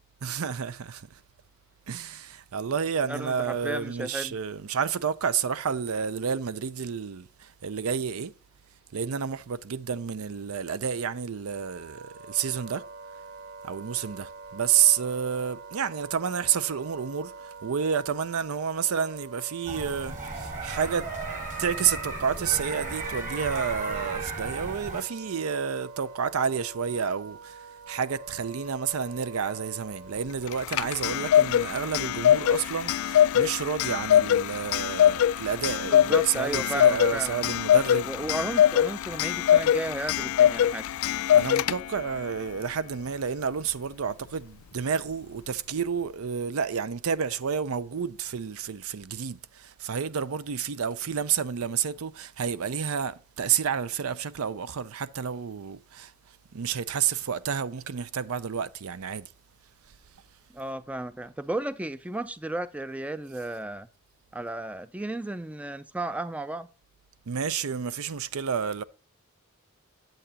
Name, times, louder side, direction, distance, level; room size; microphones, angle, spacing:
voice 1, 0.2-1.2 1.9-8.3 8.9-12.8 13.6-21.1 21.6-38.3 41.3-56.1 56.5-59.3 67.3-68.8, right 7 dB, 85° right, 0.5 m, -30 dB
voice 2, 3.1-4.4 35.9-37.4 38.0-40.8 60.5-63.9 64.3-66.7, right 1 dB, 5° right, 0.3 m, -34 dB
Wind instrument woodwind instrument, 11.5-30.6, right 4 dB, 55° right, 0.8 m, -45 dB
sound 1, 19.7-25.0, right 3 dB, 35° right, 1.8 m, -35 dB
Clock, 30.5-42.1, left 10 dB, 80° left, 0.3 m, -23 dB
8.9 x 7.8 x 2.8 m
head